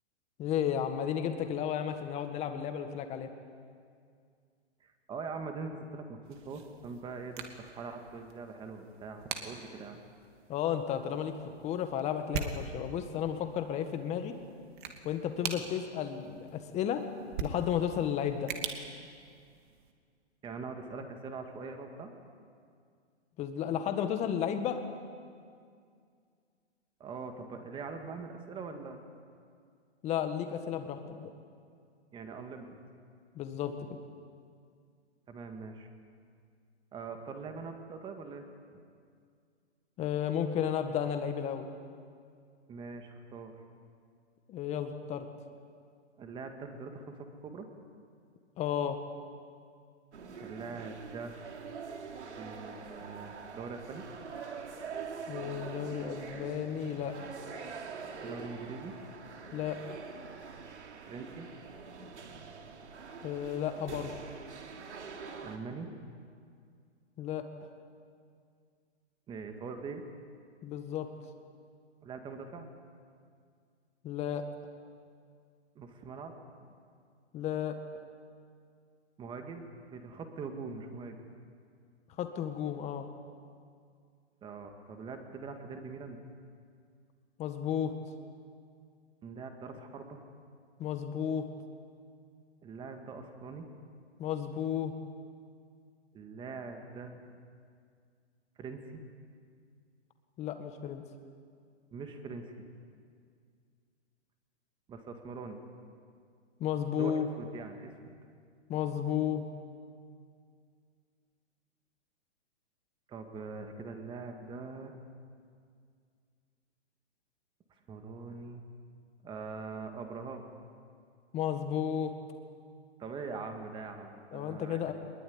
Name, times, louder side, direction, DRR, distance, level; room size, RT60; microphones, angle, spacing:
voice 1, 0.4-3.3 10.5-14.3 15.0-17.0 17.4-18.5 23.4-24.8 30.0-31.3 33.4-33.9 40.0-41.7 44.5-45.3 48.6-49.0 55.3-57.1 59.5-59.8 63.2-64.1 67.2-67.5 70.6-71.1 74.0-74.4 77.3-77.8 82.2-83.1 87.4-87.9 90.8-91.5 94.2-94.9 100.4-101.0 106.6-107.3 108.7-109.4 121.3-122.1 124.3-124.9, left 9 dB, 20° left, 7 dB, 1.7 m, -33 dB
voice 2, 4.8-10.0 20.4-22.1 27.0-29.0 32.1-32.7 35.3-35.9 36.9-38.4 38.7-38.8 42.7-43.5 46.2-47.7 50.4-51.4 52.4-54.0 58.2-59.0 61.0-61.5 65.4-66.0 69.3-70.1 72.0-72.7 75.8-76.7 79.2-79.7 79.9-81.2 84.4-86.3 89.2-90.3 92.6-93.7 96.1-97.2 98.6-99.1 101.9-102.7 104.9-105.6 107.0-107.9 113.1-115.0 117.9-118.6 119.2-120.5 123.0-124.9, right 4 dB, 15° right, 5 dB, 1.9 m, -42 dB
sound 1, 6.2-19.9, right 6 dB, 45° right, 2.7 m, -44 dB
sound 2, 50.1-65.6, right 5 dB, 75° right, 3.3 m, -44 dB
22.0 x 21.5 x 9.7 m, 2.2 s
hypercardioid pair, 145°, 35 cm